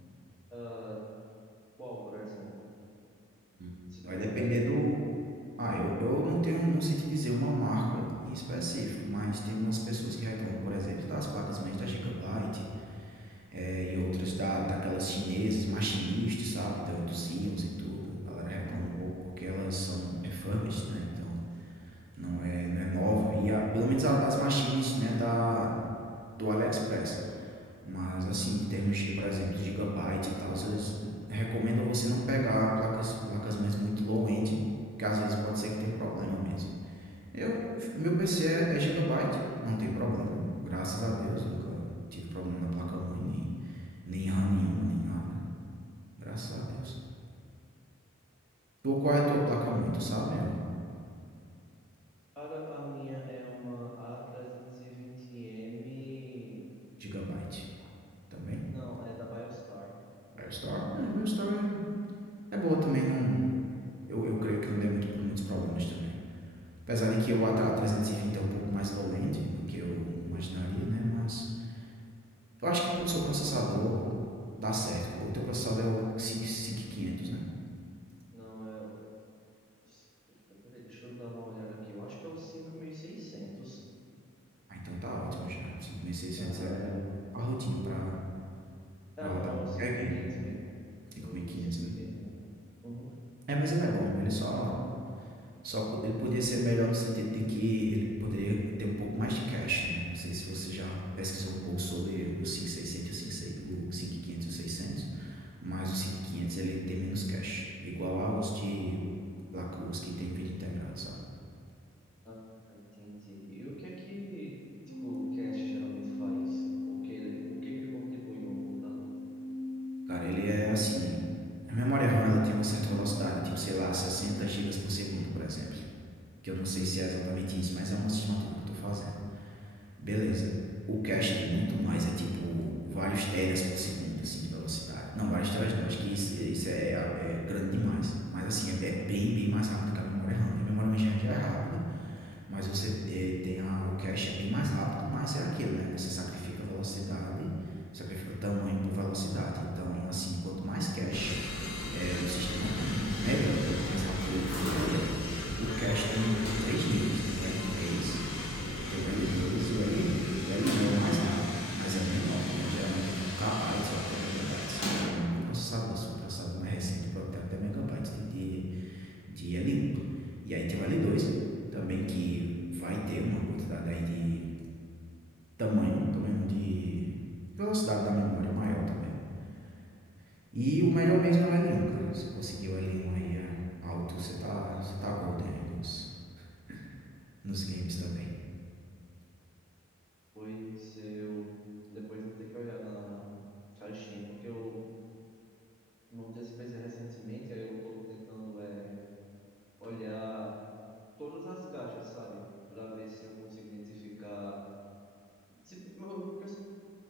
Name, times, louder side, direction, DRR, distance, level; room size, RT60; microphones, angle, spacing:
voice 1, 0.5-1.0 1.8-2.7 3.9-4.8 18.7-18.9 52.4-56.6 57.8-57.9 58.7-59.9 78.3-78.9 79.8-80.4 80.6-83.8 86.4-87.4 89.2-90.7 91.2-92.4 92.8-93.1 112.2-112.4 112.7-114.5 115.0-119.1 190.3-191.4 191.9-193.4 193.8-194.8 196.1-199.0 199.8-200.5 201.2-202.5 202.7-204.6 205.5-206.5, right 1 dB, 5° left, -8 dB, 0.9 m, -43 dB
voice 2, 4.0-5.0 5.6-19.1 19.4-21.4 21.8-25.9 26.4-27.6 27.8-34.6 35.0-36.6 36.9-41.9 42.1-45.4 46.2-46.9 48.8-50.7 57.0-57.7 58.3-58.6 60.3-61.8 62.5-63.5 64.1-66.1 66.9-71.9 72.6-74.1 74.6-77.4 84.7-86.9 87.3-88.1 89.2-90.2 91.2-91.9 93.5-94.7 95.6-109.0 109.5-111.2 120.1-121.2 121.7-125.8 126.4-129.6 130.0-130.5 130.9-155.1 155.6-158.2 158.9-160.2 160.5-171.3 171.7-174.5 175.6-177.2 177.6-179.2 180.5-186.1 186.4-186.8 187.4-188.3, equal, 45° right, -2 dB, 0.6 m, -32 dB
sound 1, 114.9-124.5, left 2 dB, 55° left, 1.4 m, -40 dB
sound 2, 151.1-165.0, left 2 dB, 80° left, 0.6 m, -37 dB
sound 3, 154.2-155.2 156.2-156.8 157.6-158.3 158.6-158.7 158.9-159.0 160.4-161.1 162.1-162.9 163.2-163.5 164.7-165.3, equal, 30° left, 1.2 m, -37 dB
4.3 x 2.5 x 4.6 m, 2.5 s
head